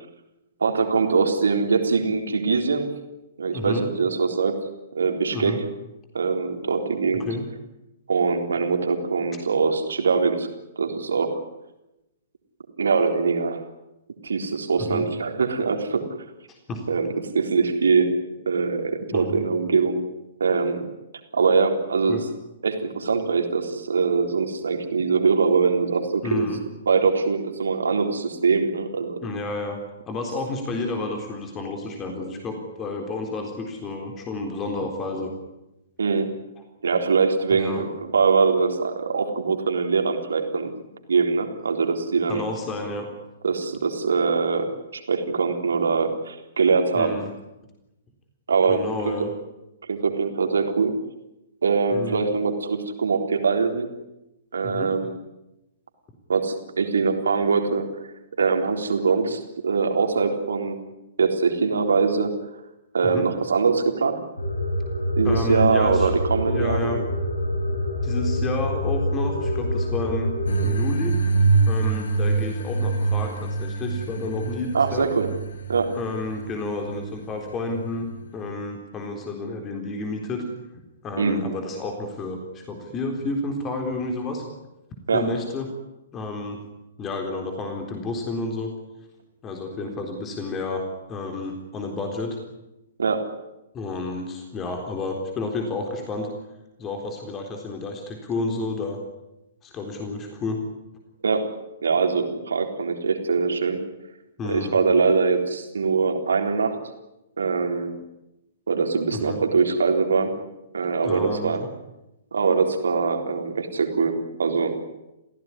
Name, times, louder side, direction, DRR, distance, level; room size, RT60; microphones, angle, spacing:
voice 1, 0.6-2.9 3.4-4.5 4.9-5.5 6.1-7.3 8.1-10.5 10.8-11.4 12.8-13.6 14.2-16.1 16.9-18.1 18.5-20.0 20.4-20.9 21.3-22.2 22.6-26.5 26.9-29.2 36.0-36.3 36.8-40.7 41.1-42.4 43.4-47.2 48.5-49.1 49.8-51.0 51.6-53.9 54.5-55.1 56.3-57.9 58.4-60.8 61.2-62.3 62.9-64.2 65.2-66.9 74.7-75.3 75.7-75.9 81.2-81.4 85.1-85.2 93.0-93.3 101.2-101.5 101.8-103.8 104.5-106.8 107.4-107.9 108.7-110.3 110.7-111.6 112.3-114.8, right 5 dB, 65° right, 5 dB, 3.8 m, -22 dB
voice 2, 3.5-3.8 5.3-5.6 7.2-7.4 14.8-15.1 16.5-16.8 19.1-19.4 22.1-22.2 26.2-26.6 29.2-29.8 30.1-35.3 37.6-37.8 42.3-43.1 46.9-47.3 48.7-49.3 51.9-52.2 54.6-54.9 63.0-63.3 65.2-66.1 66.4-67.0 68.0-70.3 70.6-71.1 71.7-75.1 75.9-80.4 81.0-84.4 85.1-85.7 86.1-86.6 87.0-88.7 89.4-90.8 91.1-92.4 93.7-96.3 96.8-99.0 99.6-100.6 104.4-104.8 109.1-109.4 111.0-111.7, left 2 dB, 20° left, 3 dB, 3.9 m, -30 dB
sound 1, 64.4-70.7, equal, 80° left, 6.8 m, -26 dB
sound 2, 70.5-78.5, right 4 dB, 60° left, 3.5 m, -25 dB
29.0 x 16.5 x 9.9 m, 0.94 s
figure-of-eight pair, 115°, 0 cm